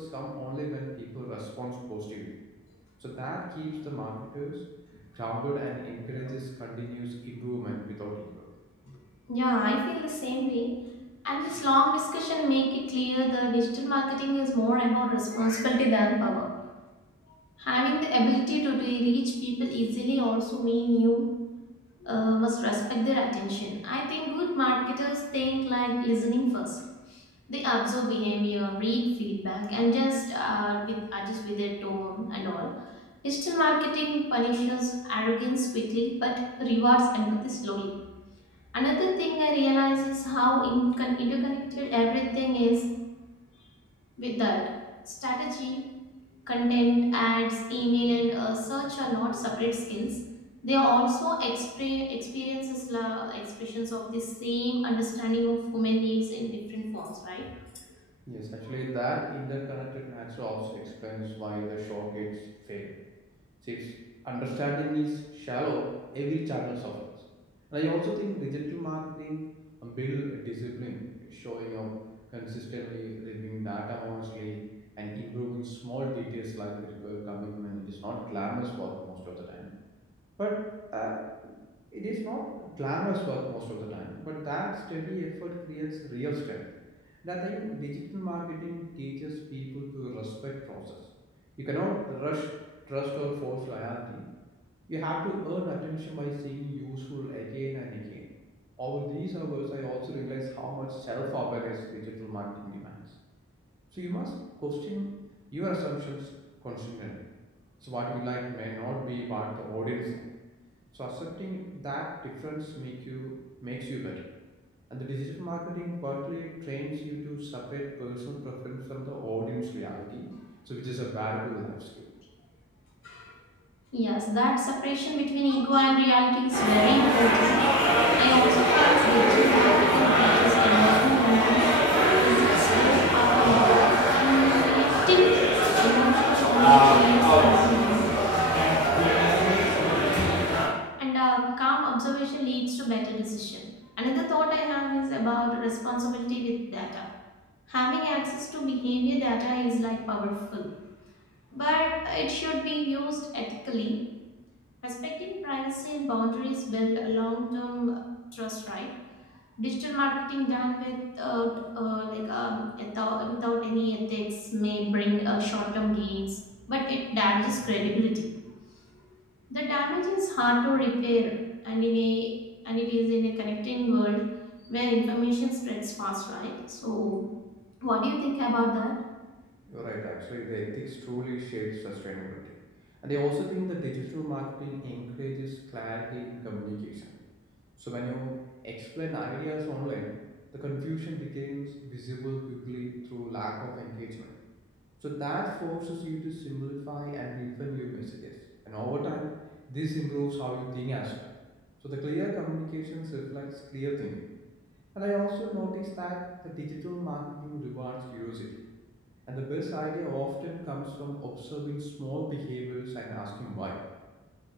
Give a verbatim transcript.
come only when people respond positively. So that keeps the marketers grounded and encourages continuous improvement without ego. Yeah, I feel the same way. And this long discussion make it clear that digital marketing is more about responsibility than power. Having the ability to re- reach people easily also mean you uh, must respect their attention. I think good marketers think like listening first. They observe behavior, read feedback, and just uh, with, adjust with their tone and all. Digital marketing punishes arrogance quickly but rewards empathy slowly. Another thing I realize is how incon- interconnected everything is with that. Strategy, content, ads, email, and uh, search are not separate skills. They are also expre- experiences, la- expressions of the same understanding of human needs in different forms, right? Yes, actually, that interconnected nature also explains why the shortcuts fail. See, if understanding is shallow, every channel suffers. And I also think digital marketing um, build a discipline, showing up consistently, reviewing data honestly, and improving small details like reviewer commitment. It is not glamorous work most of the time, but uh, it is not glamorous work most of the time. But that steady effort creates real strength. And I think digital marketing teaches people to respect process. You cannot rush trust or force loyalty. You have to earn attention by seeing useful again and again. Over these hours, I also realize how much self awareness digital marketing demands. So you must question your assumptions constantly. So what you like may not be what the audience like. So accepting that difference make you makes you better. And the digital marketing quietly trains you to separate personal preference from the audience reality. So which is a valuable life skill. Yes, that separation between ego and reality is very important. I also felt digital marketing teaches emotional balance. Results don't automatic, and reacting emotions only creates resentment. And uh, calm observation leads to better decision. Another thought I have is about responsibility with data. Having access to behavior data is like powerful, but it should be used ethically. Respecting privacy and boundaries build a long-term trust, right? Digital marketing done without, uh, like um, without, without any ethics may bring uh, short-term gains, but it damages credibility. The damage is hard to repair, and in a and it is in a connecting world where information spreads fast, right? So, what do you think about that? You're right, actually, the ethics truly shapes sustainability. And I also think that digital marketing encourages clarity in communication. So when you explain ideas online, the confusion becomes visible quickly through lack of engagement. So that forces you to simplify and refine your messages. And over time, this improves how you think as well. So the clear communications reflects clear thinking. And I also noticed that the digital marketing rewards curiosity. And the best idea often comes from observing small behaviors and asking why.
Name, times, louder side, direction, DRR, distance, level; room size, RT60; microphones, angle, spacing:
voice 1, 0.0-2.4 3.0-4.6 5.1-8.4 58.3-63.0 63.6-63.9 64.2-67.1 67.7-69.5 69.8-72.0 72.3-74.7 75.0-79.7 80.4-81.5 81.9-86.6 87.2-91.0 91.6-92.5 92.9-94.3 94.9-98.2 98.8-103.0 103.9-105.1 105.5-106.3 106.6-107.2 107.8-110.3 111.0-113.4 113.6-114.3 114.9-120.3 120.7-122.1 179.7-182.4 183.0-187.1 187.8-188.4 188.6-190.2 190.5-194.3 195.0-198.3 198.7-199.3 199.7-201.2 201.8-204.2 204.9-208.5 209.3-213.8, right 1 dB, 20° right, -2 dB, 0.4 m, -35 dB
voice 2, 9.3-10.7 11.2-16.5 17.6-21.3 22.0-26.8 27.5-32.7 33.2-36.3 36.6-37.9 38.7-42.8 44.2-44.6 45.2-45.8 46.5-50.1 50.6-57.4 123.0-123.3 123.9-127.6 128.2-131.6 132.2-135.3 135.8-138.1 141.0-143.7 144.0-147.1 147.7-150.7 151.5-153.9 154.8-158.0 158.3-158.9 159.6-164.2 164.5-166.3 166.7-168.3 169.5-171.3 171.6-172.3 172.6-174.2 174.7-177.2 177.8-178.9, equal, 65° left, 0 dB, 0.5 m, -27 dB
sound 1, 126.5-140.7, equal, 20° left, 0.7 m, -22 dB
3.5 x 2.1 x 2.6 m, 1.2 s
head